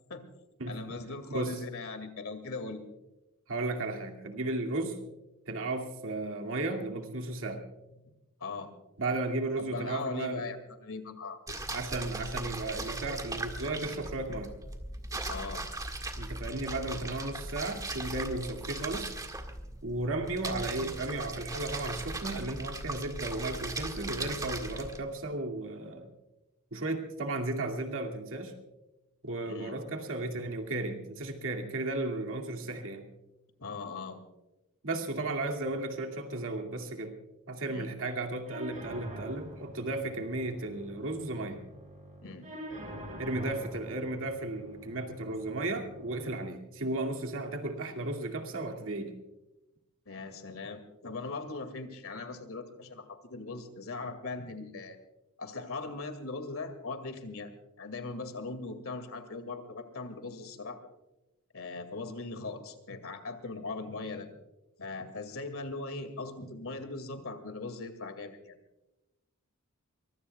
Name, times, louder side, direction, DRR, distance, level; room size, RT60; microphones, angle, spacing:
voice 1, 0.7-2.8 8.4-8.7 9.6-11.7 15.3-15.6 29.4-29.7 33.6-34.2 37.7-37.9 42.2-42.5 50.1-55.0 55.4-60.8 61.5-64.3 64.8-68.5, left 3 dB, 70° left, 9 dB, 2.2 m, -40 dB
voice 2, 1.3-1.6 3.5-4.9 5.5-7.6 9.0-10.4 11.7-14.5 16.2-19.1 19.8-26.1 26.7-28.5 29.2-33.0 34.8-37.1 37.5-41.6 43.2-49.1, right 2 dB, 65° right, 3 dB, 2.4 m, -34 dB
sound 1, 11.5-25.0, right 2 dB, 15° right, 1.8 m, -38 dB
sound 2, 38.5-46.5, equal, 35° right, 5.8 m, -45 dB
23.5 x 23.0 x 2.3 m, 0.98 s
head